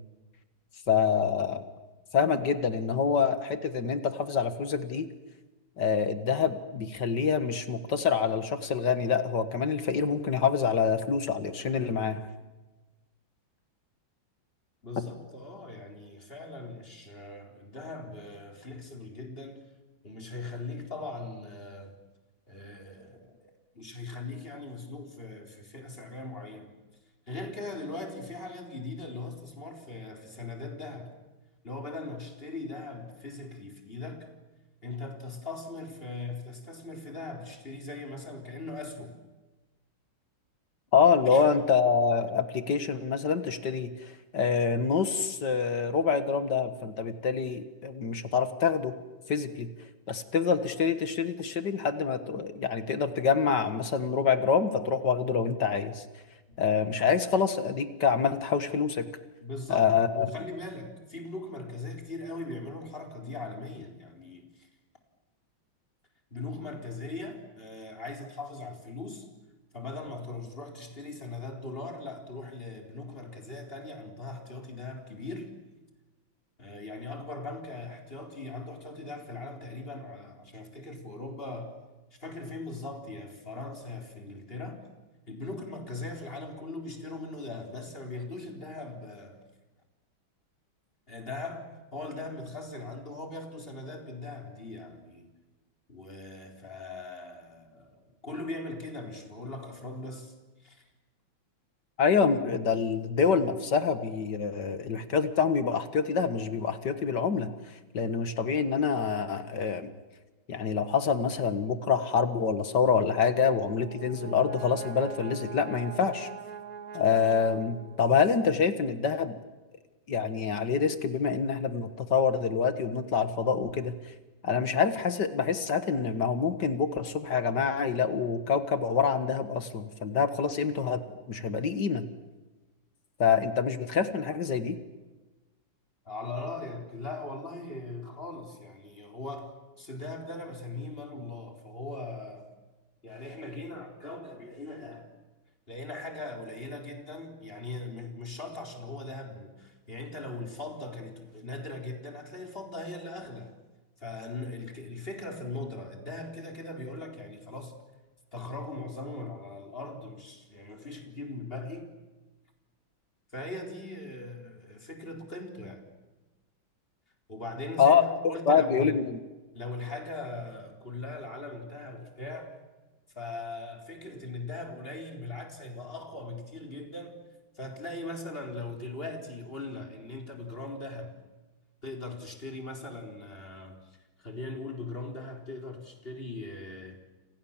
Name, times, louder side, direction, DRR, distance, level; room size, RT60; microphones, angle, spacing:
voice 1, 0.9-1.6 2.1-5.1 5.8-12.2 40.9-48.9 49.3-49.7 50.1-56.0 56.6-59.1 59.7-60.3 102.0-107.5 107.9-109.9 110.5-116.3 116.9-119.3 120.1-123.9 124.4-131.0 131.3-132.1 133.2-134.8 167.8-168.0 168.5-169.2, left 6 dB, 60° left, 11 dB, 2.3 m, -26 dB
voice 2, 14.8-19.7 20.0-21.9 22.5-26.7 27.3-31.1 31.6-34.3 34.8-39.2 41.2-41.5 59.4-64.7 66.3-69.3 69.7-75.5 76.6-81.7 82.2-84.8 85.3-89.4 91.1-95.3 95.9-100.3 100.6-100.8 136.1-142.5 143.0-145.1 145.7-153.5 154.0-157.8 158.3-161.9 163.3-165.8 167.3-169.0 169.5-172.5 173.1-177.2 177.5-181.2 181.8-183.8 184.2-187.0, left 2 dB, 25° left, 3 dB, 4.3 m, -40 dB
Brass instrument, 113.2-118.3, right 7 dB, 50° right, 1.7 m, -43 dB
29.5 x 27.5 x 7.4 m, 1.2 s
omnidirectional pair, 2.2 m